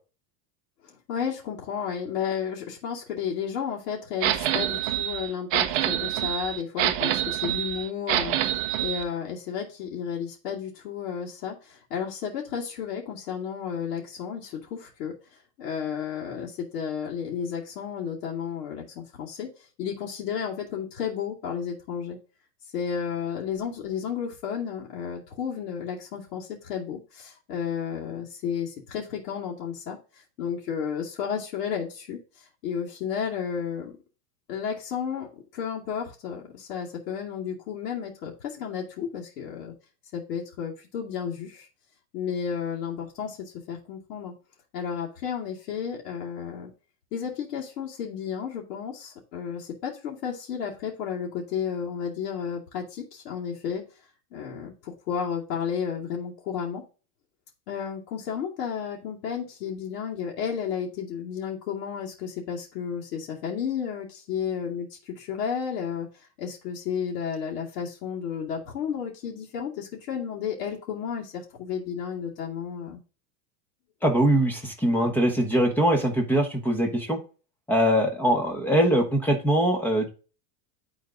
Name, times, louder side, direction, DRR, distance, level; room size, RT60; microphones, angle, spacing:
voice 1, 0.8-15.1 15.6-19.5 19.8-22.2 22.7-33.9 34.5-35.3 35.5-39.7 40.1-41.7 42.1-44.3 44.7-46.7 47.1-53.8 54.3-56.8 57.7-73.0, left 7 dB, 75° left, -2 dB, 2.3 m, -32 dB
sound 1, 4.2-9.0, right 13 dB, 35° right, 0.4 m, -26 dB
voice 2, 74.0-77.2 77.7-80.1, right 1 dB, 5° left, 3 dB, 0.8 m, -22 dB
10.0 x 3.9 x 3.6 m, 0.34 s
supercardioid pair, 165°, 49 cm